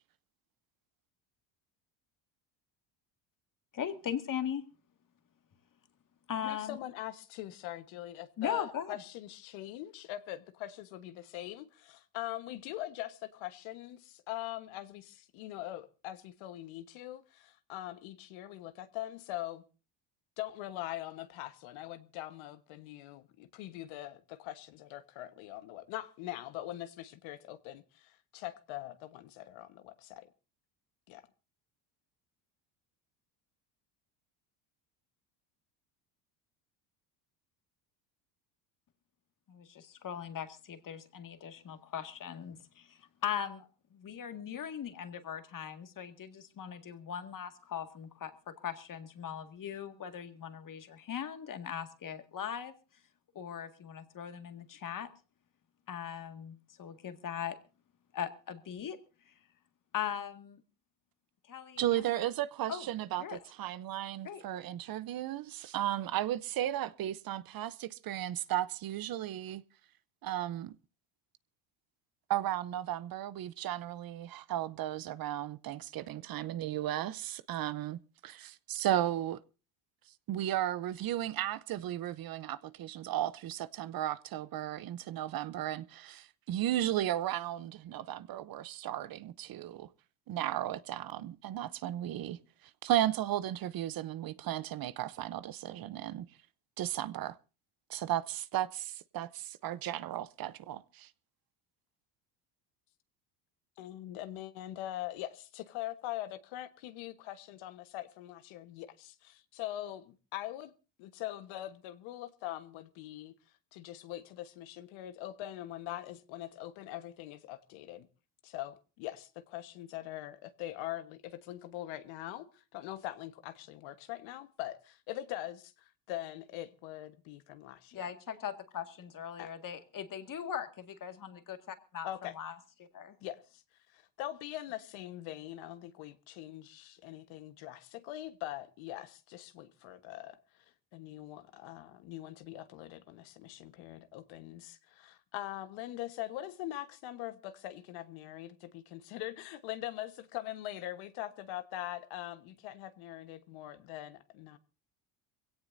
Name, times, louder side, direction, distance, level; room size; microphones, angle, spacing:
voice 1, 3.7-4.7 6.3-6.8 8.4-9.0 39.5-52.7 53.4-55.1 55.9-57.6 58.1-59.0 59.3-59.4 59.9-60.6 61.5-62.2 62.7-62.9 63.2-63.4 64.2-64.4 127.9-132.1 132.3-132.5 132.8-133.2, left 9 dB, 40° left, 2.0 m, -39 dB
voice 2, 6.4-19.6 20.4-30.3 31.1-31.3 103.8-110.7 111.0-113.3 113.7-118.1 118.4-128.1 129.4-129.5 132.0-132.3 133.2-133.6 133.9-140.6 140.9-154.6, left 14 dB, 70° left, 1.4 m, -42 dB
voice 3, 61.8-69.6 70.2-70.7 72.3-79.4 80.3-89.9 90.3-96.3 96.8-97.4 97.9-101.1, right 12 dB, 45° right, 0.8 m, -35 dB
23.0 x 17.0 x 2.7 m
supercardioid pair, 90°, 49 cm